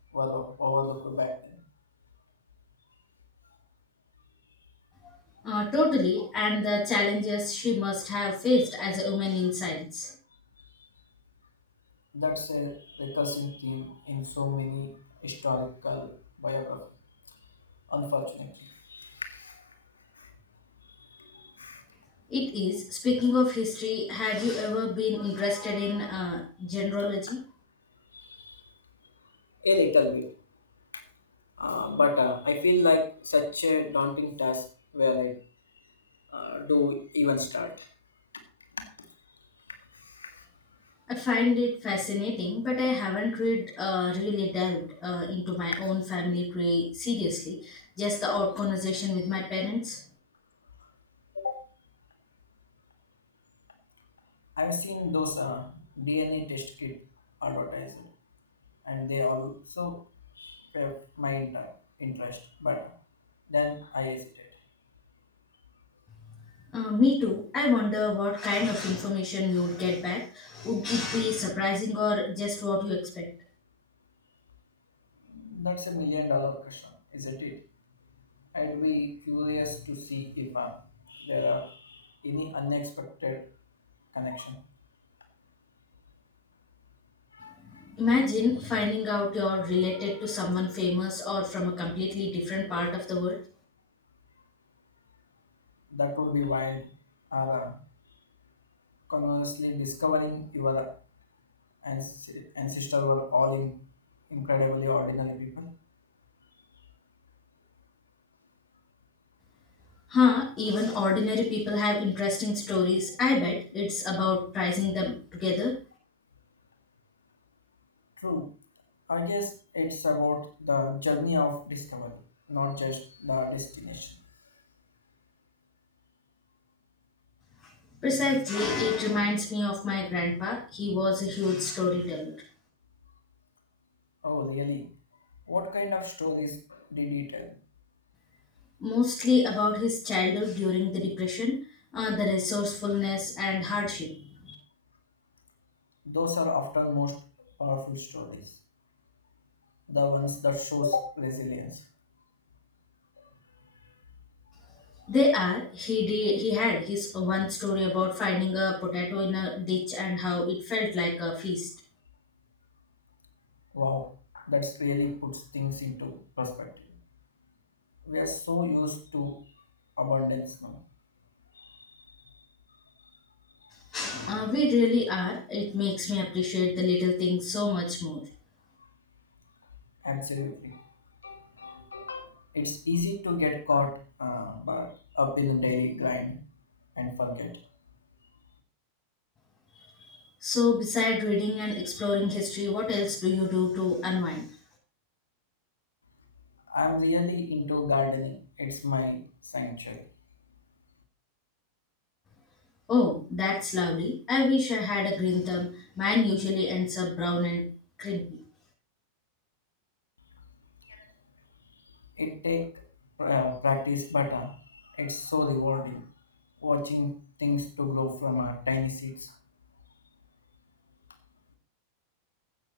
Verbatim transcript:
What, wa- what was the back then? Uh, totally, and the challenges she must have faced as a woman in science. That's a recurring theme in so many historical biographies, unfortunately. It is. Speaking of history, have you ever been interested in uh, genealogy? A little bit. Uh, but uh, I feel like such a daunting task where I uh, do even start. I find it fascinating, but I haven't read uh, really delved uh, into my own family tree seriously. Just the odd conversation with my parents. I've seen those uh, D N A test kit advertised, and they also have my inter- interest, but then I hesitate. Uh, me too. I wonder what kind of information you would get back. Would it be surprising or just what you expect? That's a million dollar question, isn't it? I'd be curious to see if uh, there are any unexpected connection. Imagine finding out you're related to someone famous or from a completely different part of the world. That would be wild. Or uh, conversely, discovering your anc- ancestors were all in incredibly ordinary people. Huh, even ordinary people have interesting stories. I bet it's about pricing them together. True. I guess it's about the journey of discovery, not just the destination. Precisely, it reminds me of my grandpa. He was a huge storyteller. Oh, really? What kind of stories did he tell? Mostly about his childhood during the Depression, uh, the resourcefulness and hardship. Those are often most powerful stories, the ones that shows resilience. They are. He did, he had his one story about finding a potato in a ditch and how it felt like a feast. Wow, that really puts things into perspective. We are so used to abundance now. Uh, we really are. It makes me appreciate the little things so much more. Absolutely. It's easy to get caught uh, but up in the daily grind and forget. So, beside reading and exploring history, what else do you do to unwind? I'm really into gardening. It's my sanctuary. Oh, that's lovely. I wish I had a green thumb. Mine usually ends up brown and crimpy. It take uh, practice, but uh, it's so rewarding watching things to grow from uh, tiny seeds.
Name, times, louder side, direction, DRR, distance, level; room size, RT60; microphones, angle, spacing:
voice 1, 0.1-1.6 12.1-14.9 15.2-16.1 16.4-16.8 17.9-19.6 20.2-20.3 21.1-21.8 28.1-28.6 29.6-30.3 31.6-34.7 34.9-35.3 36.3-37.9 40.0-40.4 51.4-51.6 54.6-56.9 57.4-58.1 58.8-60.0 60.4-61.7 62.0-62.9 63.5-64.5 75.3-77.5 78.5-80.8 81.1-83.4 84.1-84.6 87.3-87.5 95.9-96.9 97.3-97.7 99.1-100.9 101.8-103.7 104.3-105.7 118.2-118.5 119.1-122.2 122.5-124.2 134.2-134.9 135.5-137.5 146.1-147.1 147.6-148.5 149.9-151.8 163.7-164.1 164.3-166.8 168.1-169.3 170.0-170.8 171.6-171.9 174.2-174.3 180.0-180.8 181.2-182.3 182.5-184.9 185.1-186.4 187.0-187.5 196.7-200.0 210.9-211.0 212.2-212.7 213.2-216.0 216.6-217.1 217.4-219.3, left 4 dB, 75° left, 7 dB, 2.0 m, -29 dB
voice 2, 5.4-10.1 22.3-27.4 41.1-50.0 66.7-73.3 87.9-93.4 110.1-115.8 127.6-127.7 128.0-132.3 138.8-141.6 141.9-144.5 155.1-161.7 173.9-178.2 189.7-194.4 202.9-207.7 208.0-208.4, left 4 dB, 25° left, -6 dB, 7.1 m, -27 dB
16.0 x 12.0 x 3.1 m, 0.35 s
figure-of-eight pair, 90°, 0 cm